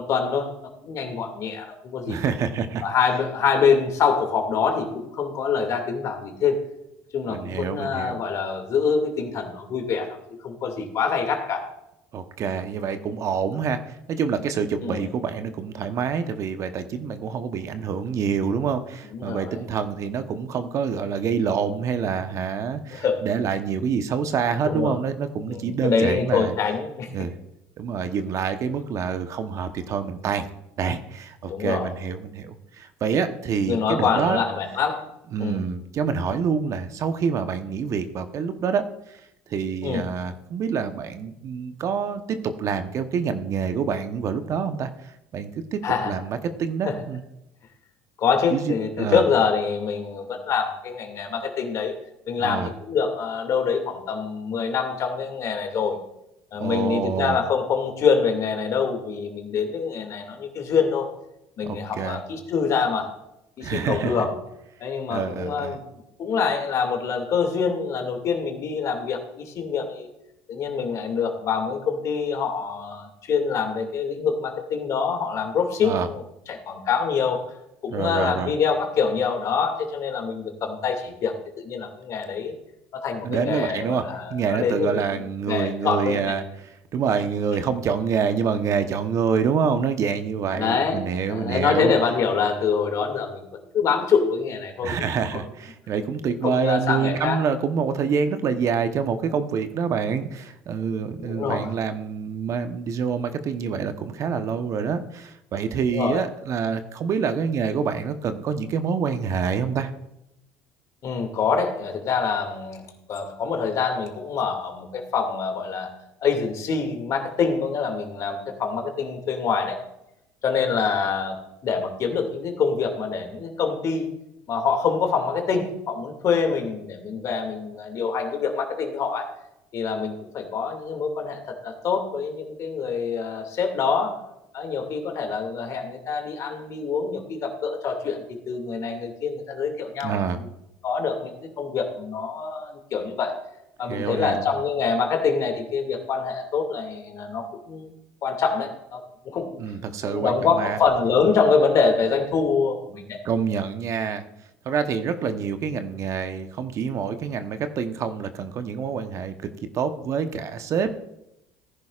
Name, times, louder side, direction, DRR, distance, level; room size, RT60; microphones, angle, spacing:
voice 1, 0.0-2.2 2.8-6.6 7.1-10.2 10.4-11.7 14.8-15.1 19.1-19.6 22.9-23.2 24.6-25.0 25.4-27.1 31.4-31.9 33.7-35.1 35.4-35.6 39.8-40.0 45.8-46.1 46.8-46.9 48.2-51.9 52.3-56.0 56.5-61.1 61.6-63.1 63.6-64.3 64.8-65.8 66.2-70.1 70.5-76.2 76.5-77.4 77.8-82.5 82.9-85.1 85.5-86.3 90.6-93.5 93.7-95.1 95.3-95.4 96.4-97.4 101.1-101.7 105.9-106.2 111.0-115.9 116.2-119.8 120.4-124.1 124.5-129.3 129.7-134.2 134.5-140.5 140.8-143.4 143.8-147.9 148.2-149.6 150.1-153.2, left 5 dB, 50° left, 5 dB, 2.4 m, -25 dB
voice 2, 2.1-2.8 7.3-8.2 12.1-26.5 27.1-27.3 27.8-30.4 30.8-34.4 35.3-39.2 39.5-45.8 46.0-47.2 48.5-49.2 52.4-52.7 56.6-57.4 61.6-62.2 63.6-64.2 65.1-65.8 75.8-76.1 77.9-78.5 83.2-91.9 94.8-109.9 140.0-140.4 143.9-144.5 149.6-150.8 153.2-154.2 154.6-159.3 159.7-161.0, right 6 dB, 50° right, 9 dB, 1.0 m, -27 dB
18.0 x 10.5 x 2.5 m, 0.84 s
hypercardioid pair, 70°, 7 cm